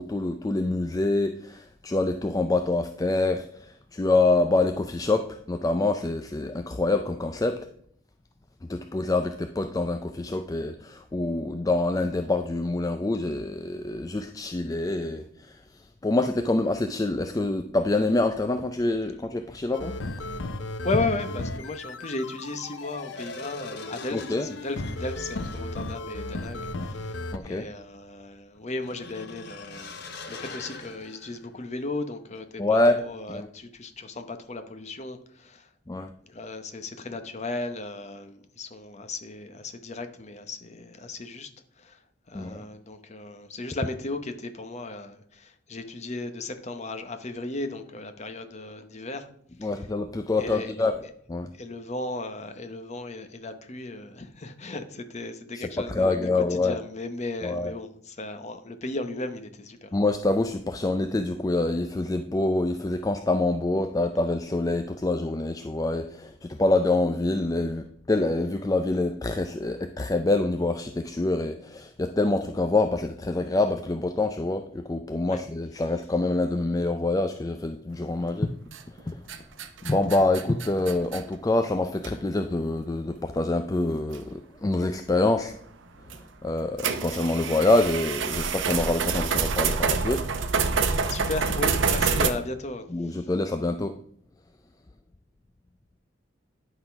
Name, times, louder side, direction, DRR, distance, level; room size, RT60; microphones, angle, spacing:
voice 1, 0.0-7.7 8.7-15.6 16.0-20.0 24.1-24.5 27.3-27.7 32.6-33.0 33.3-33.5 35.9-36.1 42.3-42.6 49.6-50.9 51.3-51.5 55.6-56.8 57.4-57.7 59.9-78.5 79.1-79.2 79.8-85.5 86.4-90.3 90.9-91.1 92.9-94.0, left 2 dB, 20° left, 7 dB, 0.4 m, -26 dB
sound 1, 19.7-27.4, left 2 dB, 75° left, 0.7 m, -35 dB
voice 2, 20.8-30.0 30.3-35.7 36.3-41.5 41.8-42.0 42.3-49.3 49.6-49.9 50.4-50.7 51.0-51.1 51.5-59.9 75.3-75.4 91.1-93.3, left 2 dB, 35° left, 8 dB, 0.9 m, -35 dB
sound 2, 22.3-32.0 32.4-32.6, left 4 dB, 60° left, 1.0 m, -46 dB
sound 3, 78.7-79.0 79.3-81.2 82.0-82.1 82.8-82.9 84.1-84.2 86.1-86.2 86.8-92.3, right 5 dB, 75° right, 0.8 m, -26 dB
11.0 x 3.9 x 5.8 m, 0.63 s
head